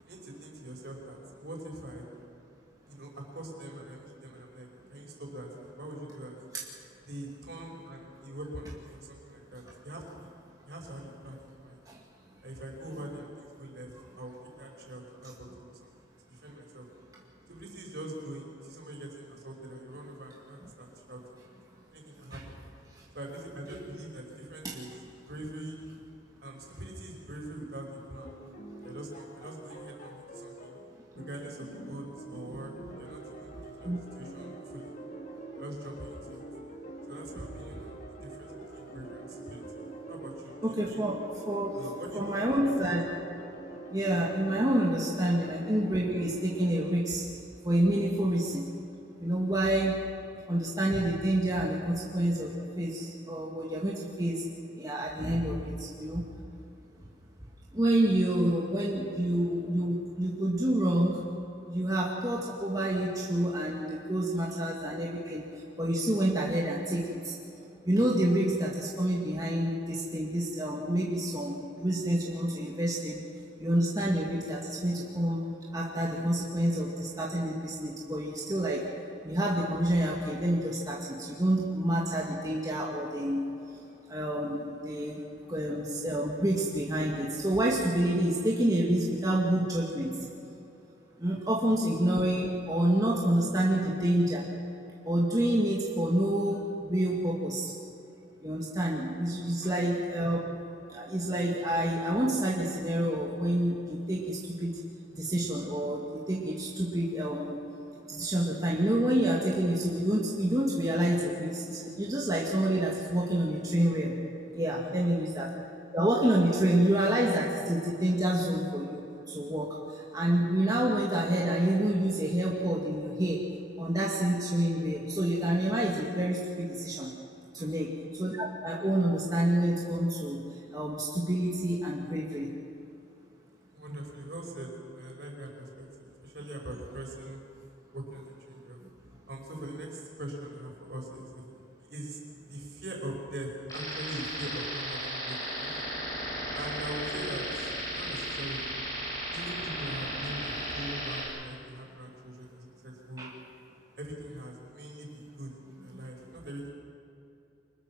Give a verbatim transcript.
You need to think to yourself that, what if I, you know, accost them and I meet them and I'm like, can you stop that? Why would you do that? They come and you weapon or something like that. You have to, you have to have a plan. If I go over there and things go left, I'll take that shell to that bottom or something to defend myself. So this is just going, you see somebody getting assaulted and you run over and start shouting. Anything can happen. So I basically I just believe that different things, bravery, um, stupidity is bravery without a plan. You're just, you're just going head on into something, regardless of the odds or you're not even in the situation fully. You're just jumping into it. So that's my opinion on the difference between bravery and stupidity. How about you? Okay, for for uh, for my own side, yeah, in my own understanding, I think bravery is taking a risk for a meaningful reason. You know, why understanding the danger and the consequence of the face or what you're going to face, yeah, at the end of it. You know, when you when you you you could do wrong, you have thought over it through and the goals matters and everything, but you still went ahead and take it. You know the risk that is coming behind this thing, this um, maybe some business you want to invest in. You understand the risk that is going to come after the consequence of the starting the business, but you still like, you have the conviction, okay, let me just start it. You don't matter the danger or the um, the um, risks behind it. So why stupidity is taking a risk without good judgment, mm, often ignoring or not understanding the danger, or doing it for no real purpose. You understand? It's, it's like uh, it's like I, I want to cite a scenario of when you take a stupid decision or you take a stupid um, decision at the time. You know, when you are taking it, you don't you don't realize the risks. You're just like somebody that is walking on a train rail. Yeah, let me use that. You're walking on the train, you realize that it's a danger zone for you to walk. And you now went ahead and even use a hair cord in your hair on that same train rail. So you can remember it's a very stupid decision to make. So that's my own understanding when it comes to um, stupidity and bravery. Wonderfully well said. I like that perspective, especially about the person working on the train rail. Um, so for the next question I have for us is, is the fear of death actually the fear of death? And I would say that not necessarily. Even people have been who have they have grandchildren, they're successful, everything has mainly been good in their life. Not everything.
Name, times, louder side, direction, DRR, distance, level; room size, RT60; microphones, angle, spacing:
voice 1, 0.0-2.0 2.9-6.3 7.1-10.3 10.7-11.8 12.4-15.9 16.3-16.9 17.5-21.2 21.9-22.6 23.1-24.9 25.3-25.8 26.4-28.3 28.8-30.8 31.2-34.9 35.6-36.4 37.1-39.6 40.1-41.0 41.7-42.7 45.2-45.4 55.5-55.7 91.6-91.8 99.5-99.8 114.8-115.1 127.6-127.9 133.7-134.7 135.0-137.4 137.9-138.8 139.3-141.4 141.8-142.2 142.5-145.7 146.5-148.7 149.3-153.3 154.0-156.7, right 1 dB, 60° right, 0 dB, 5.3 m, -43 dB
sound 1, 28.2-46.9, right 2 dB, 40° left, 2.4 m, -45 dB
voice 2, 40.6-41.2 41.5-43.1 43.9-47.2 47.6-48.7 49.2-50.0 50.5-54.5 54.7-56.3 57.7-61.2 61.7-65.5 65.8-67.3 67.8-73.2 73.6-75.4 75.7-78.8 79.2-83.5 83.7-83.8 84.1-85.2 85.5-90.2 91.2-94.5 95.0-97.7 98.4-100.5 100.9-104.8 105.1-107.5 108.1-114.1 114.5-115.5 115.9-123.4 123.8-127.1 127.5-130.4 130.7-132.5 153.2-153.3 155.9-156.0, right 1 dB, 20° right, -4 dB, 2.3 m, -28 dB
sound 2, 143.7-151.3, equal, 20° left, 6.6 m, -35 dB
25.5 x 21.5 x 6.1 m, 2.9 s
head